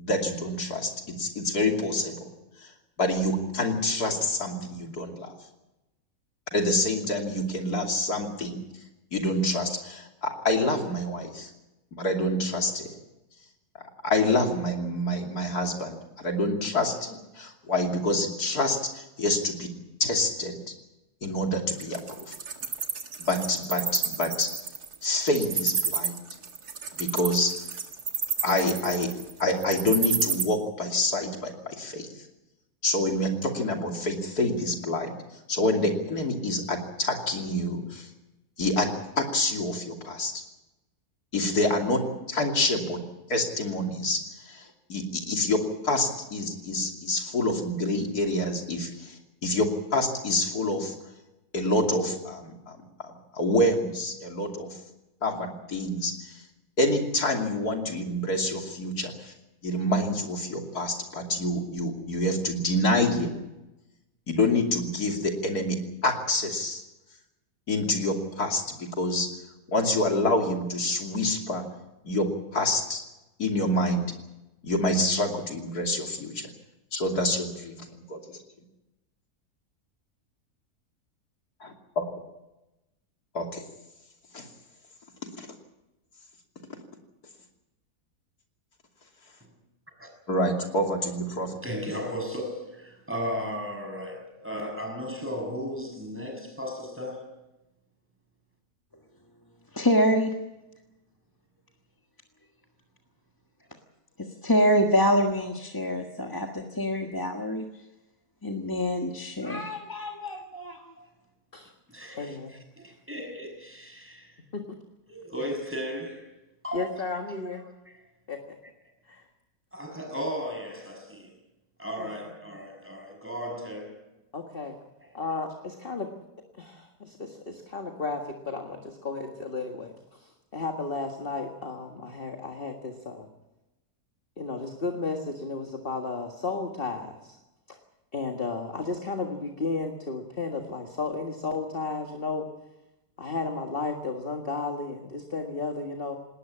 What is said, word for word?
that you don't trust. It's, it's very possible. But you can't trust something you don't love. But at the same time, you can love something you don't trust. I, I love my wife, but I don't trust her. I love my, my, my husband, but I don't trust him. Why? Because trust has to be tested in order to be approved. But but but faith is blind, because I I I, I don't need to walk by sight but by faith. So when we are talking about faith, faith is blind. So when the enemy is attacking you, he attacks you of your past. If there are no tangible testimonies, if your past is is is full of gray areas, if if your past is full of a lot of um, um, um, worms, a lot of covered things, anytime you want to embrace your future, it reminds you of your past, but you you you have to deny him. You don't need to give the enemy access into your past, because once you allow him to whisper your past in your mind, you might struggle to embrace your future. So that's your dream. God will help you. Okay. Okay. Right, over to you, Prophet. Thank you, Apostle. All right. Uh, I'm not sure who's next, Pastor Steph. Terry. It's Terry, Valerie, and Cher. So after Terry, Valerie, and then Cher. Where's Terry? Yes, sir, I'm here. Okay. Oh, yes, I see. All right, all right, all right. Go on, Terry. Okay. Uh, it's kind of it's, it's, it's kind of graphic, but I'm gonna just go ahead and tell it anyway. It happened last night. Um, I had I had this, uh, you know, this good message, and it was about uh, soul ties, and uh, I just kind of began to repent of like soul any soul ties, you know, I had in my life that was ungodly and this, that, and the other, you know.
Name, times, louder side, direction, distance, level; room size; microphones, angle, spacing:
voice 1, 0.0-2.3 2.6-2.7 3.0-5.3 6.5-8.6 9.1-11.5 11.9-13.0 13.8-19.7 20.0-20.7 21.2-22.3 23.2-24.5 25.0-26.2 27.0-27.5 28.4-29.1 29.4-32.3 32.8-38.1 38.6-38.9 39.2-40.3 41.3-43.0 43.3-50.9 51.5-54.8 55.2-56.4 56.8-59.3 59.6-63.4 64.3-66.8 67.7-69.3 69.7-71.6 72.0-72.3 72.5-73.0 73.4-74.1 74.6-76.5 76.9-78.4 81.6-82.0 83.3-83.6 84.3-84.5 85.4-85.5 90.3-91.6, left 1 dB, 80° left, 3.4 m, -27 dB
Wild animals, 21.8-30.4, right 5 dB, 90° right, 2.4 m, -29 dB
voice 2, 91.6-97.3 110.0-110.1 111.0-111.1 111.9-114.3 115.1-116.3 116.6-117.0 117.8-118.0 119.7-121.3 121.8-124.0 125.0-125.1, equal, 10° right, 6.6 m, -35 dB
voice 3, 99.7-100.3 104.2-107.6 108.4-110.9, equal, 15° left, 1.4 m, -26 dB
voice 4, 112.2-112.5 114.5-114.8 116.7-117.6 118.3-118.6 119.1-119.2 119.9-120.0 122.0-122.1 124.3-124.8 125.1-126.1 126.6-133.3 134.4-137.4 137.7-137.8 138.1-142.5 143.2-146.2, left 3 dB, 35° left, 1.9 m, -33 dB
19.5 x 19.0 x 8.6 m
omnidirectional pair, 1.6 m